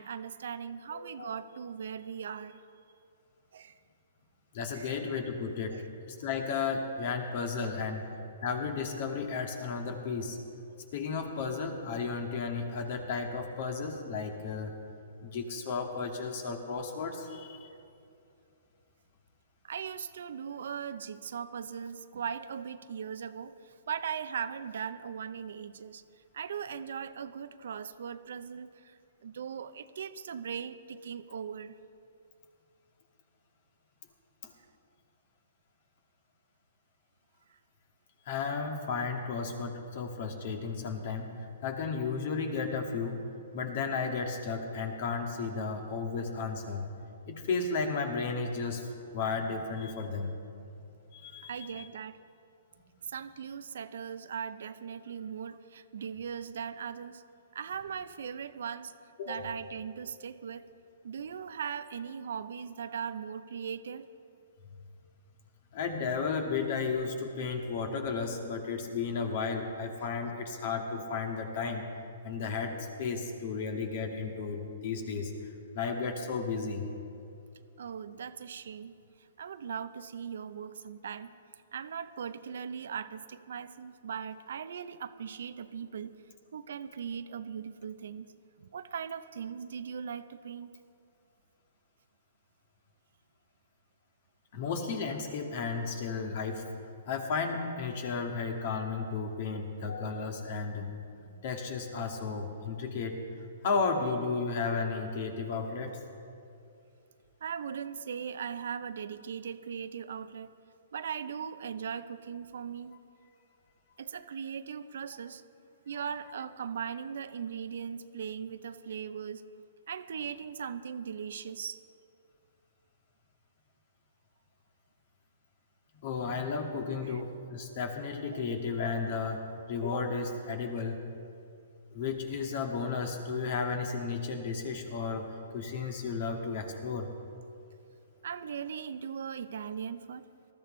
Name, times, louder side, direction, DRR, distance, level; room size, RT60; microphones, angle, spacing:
voice 1, 0.0-2.6 3.5-3.8 4.7-5.0 5.7-5.8 7.6-7.9 8.3-8.4 19.6-26.0 26.3-31.7 37.5-37.6 51.3-52.2 53.0-57.2 57.5-58.9 59.3-60.6 61.0-64.1 70.0-70.1 77.8-86.2 86.5-88.3 88.6-90.7 107.4-110.5 110.9-113.0 114.0-115.4 115.9-119.4 119.9-121.8 127.0-127.2 128.3-128.6 138.2-140.3, right 7 dB, 70° right, 12 dB, 0.6 m, -39 dB
voice 2, 0.9-1.3 4.5-5.8 6.1-8.0 8.4-10.4 10.9-14.7 15.2-17.7 34.4-34.5 38.3-43.3 43.5-46.9 47.3-50.3 51.1-51.9 59.2-59.4 65.7-71.8 72.2-75.3 75.7-76.9 94.5-96.7 97.1-100.9 101.2-103.2 103.6-106.0 126.0-129.4 129.7-131.0 131.9-135.3 135.5-137.1, left 5 dB, 55° left, 3 dB, 1.9 m, -33 dB
19.0 x 13.5 x 3.3 m, 2.6 s
hypercardioid pair, 135°, 0 cm